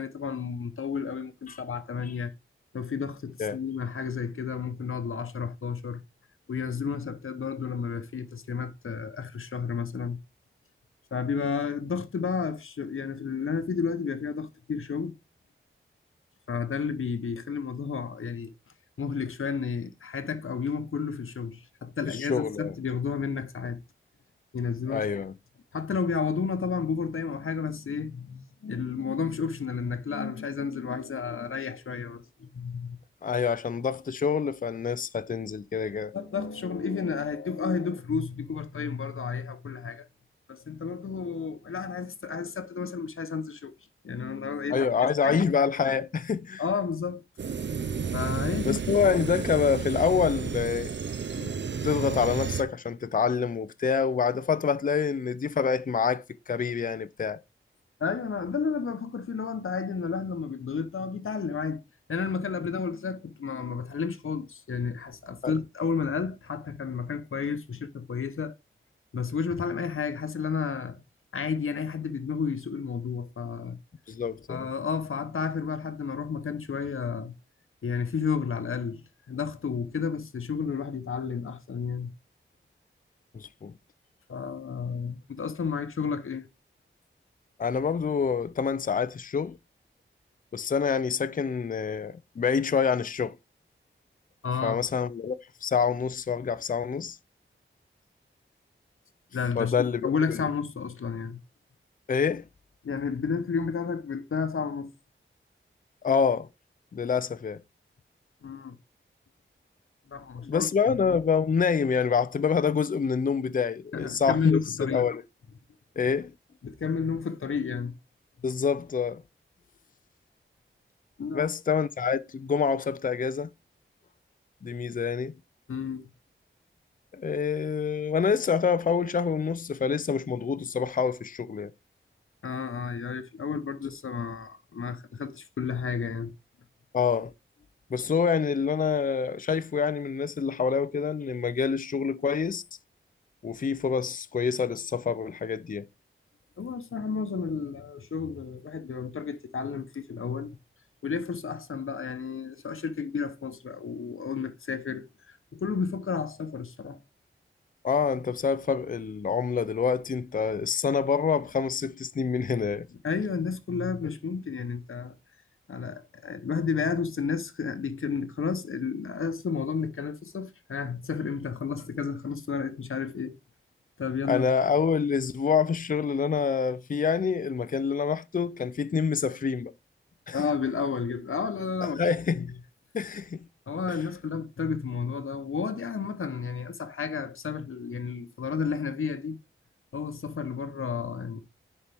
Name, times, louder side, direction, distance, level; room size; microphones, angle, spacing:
voice 1, 0.0-2.3 2.7-6.0 6.5-10.2 11.1-15.1 16.5-18.5 19.0-23.8 24.5-25.1 25.7-33.0 36.1-40.1 40.5-43.7 44.0-44.9 45.2-45.4 46.6-47.2 48.1-49.0 58.0-61.8 62.1-68.5 69.1-71.0 71.3-73.8 74.5-77.3 77.8-79.0 79.3-82.1 84.3-86.5 94.4-94.8 99.3-99.7 100.0-101.4 102.8-104.9 108.4-108.8 110.1-111.2 113.9-115.1 116.6-117.9 118.4-118.5 121.2-121.5 125.7-126.0 132.4-136.3 146.6-150.5 151.0-157.0 163.0-165.2 165.7-173.4 174.0-174.5 180.3-182.0 182.3-182.5 183.7-189.4 189.9-191.4, left 6 dB, 90° left, 0.9 m, -31 dB
voice 2, 22.1-22.7 24.9-25.3 33.2-36.1 44.7-46.6 48.6-50.9 51.3-51.5 51.8-57.4 65.4-65.5 74.1-74.7 83.3-83.7 87.6-89.6 90.5-93.4 94.6-97.2 99.6-100.5 102.1-102.4 106.0-106.5 106.9-107.6 110.4-114.6 114.9-115.2 116.0-116.3 118.4-119.2 121.3-123.5 124.6-125.3 127.1-131.7 136.9-137.3 137.9-142.6 143.4-145.9 157.8-162.9 174.2-179.7 180.3-180.5 181.8-182.5 182.9-183.5 183.9-184.0, left 6 dB, 40° left, 0.5 m, -27 dB
sound 1, 47.4-52.6, right 6 dB, 60° right, 0.6 m, -32 dB
10.0 x 4.3 x 3.5 m
wide cardioid pair, 75°, 21 cm